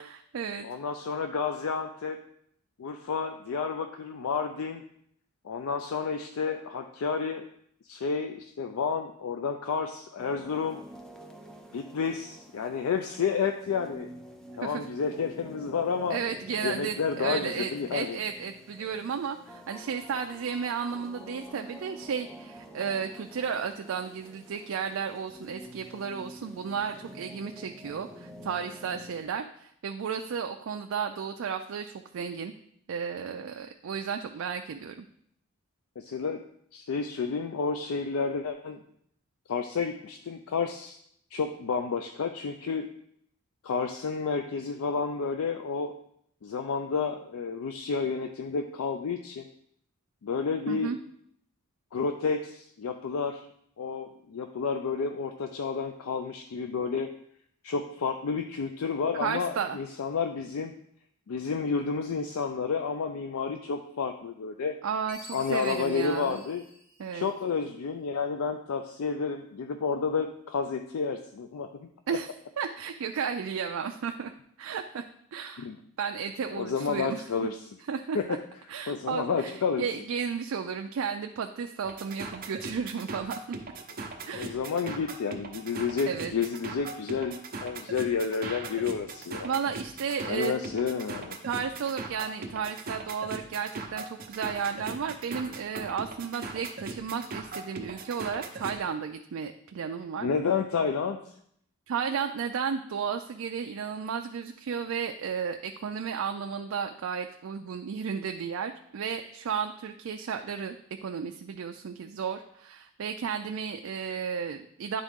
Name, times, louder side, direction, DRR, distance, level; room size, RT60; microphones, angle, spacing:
voice 1, 0.0-0.7 14.6-14.8 16.1-32.5 32.9-35.0 50.7-51.0 59.2-59.8 64.8-66.4 67.0-67.3 72.1-72.3 72.6-74.3 74.6-75.0 75.3-75.7 76.0-77.5 77.9-78.2 78.7-83.6 84.3-84.6 86.1-86.3 89.4-90.5 91.4-100.3 101.9-110.8 111.0-115.0, right 6 dB, 65° right, 5 dB, 0.4 m, -33 dB
voice 2, 0.6-2.2 2.8-4.8 5.4-7.4 7.8-10.8 11.7-14.1 14.6-16.2 16.6-18.2 36.0-36.4 36.7-38.8 39.5-41.0 41.3-42.9 43.6-45.9 46.4-49.5 50.2-51.0 51.9-53.4 53.8-57.1 57.6-60.7 61.3-64.7 65.3-66.6 67.1-72.2 75.6-75.8 76.5-77.6 78.1-78.4 78.9-79.8 84.3-89.5 90.3-91.4 100.2-101.3, left 5 dB, 80° left, 6 dB, 0.4 m, -30 dB
sound 1, 10.2-29.3, equal, 5° left, 0.7 m, -48 dB
Chime, 65.1-67.6, left 1 dB, 40° left, 1.8 m, -49 dB
sound 2, 81.8-98.8, right 3 dB, 45° right, 0.8 m, -39 dB
10.5 x 3.7 x 3.6 m, 0.70 s
head